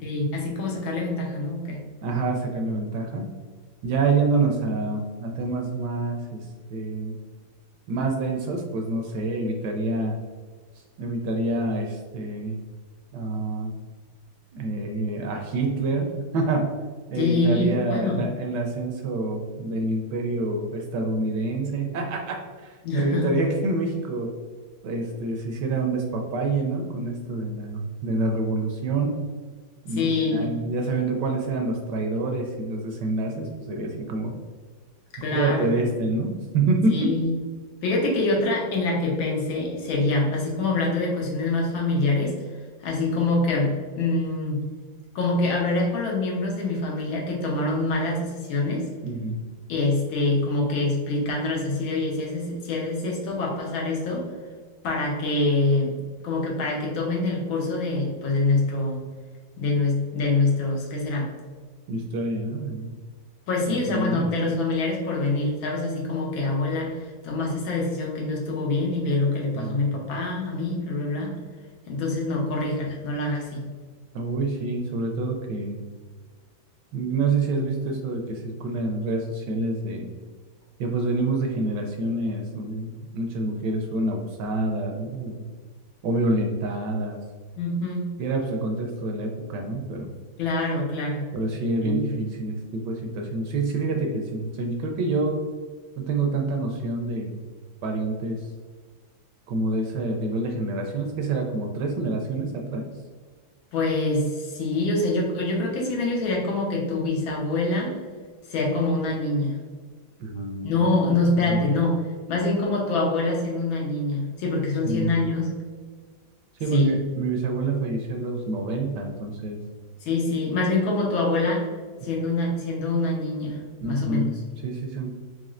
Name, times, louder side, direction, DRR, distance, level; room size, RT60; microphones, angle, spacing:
voice 1, 0.0-1.8 17.1-18.2 22.8-23.3 30.0-30.5 35.2-35.7 36.9-37.3 37.8-42.3 42.8-44.6 45.1-48.9 49.7-54.3 54.8-56.0 56.2-59.0 59.6-61.3 63.5-67.0 67.2-71.3 71.9-73.6 87.6-88.0 90.4-91.3 91.8-92.1 103.7-108.0 108.5-109.6 110.6-112.0 112.3-115.5 116.7-117.0 120.0-121.6 122.0-123.6 123.9-124.2, left 2 dB, 85° left, -2 dB, 1.6 m, -25 dB
voice 2, 2.0-3.3 3.8-6.4 6.7-7.2 7.9-10.2 11.0-12.6 13.1-13.7 14.5-16.7 17.1-24.3 24.8-29.2 29.8-34.4 35.3-37.1 49.0-49.3 61.9-63.0 63.7-64.3 69.5-69.8 74.1-75.8 76.9-80.1 80.8-85.4 86.0-87.2 88.2-90.1 91.3-95.4 96.0-97.3 97.8-98.4 99.5-102.8 110.2-110.9 111.5-111.6 114.8-115.1 116.6-119.6 123.8-125.1, right 2 dB, 75° right, 2 dB, 1.1 m, -27 dB
4.1 x 3.1 x 2.4 m, 1.5 s
omnidirectional pair, 2.1 m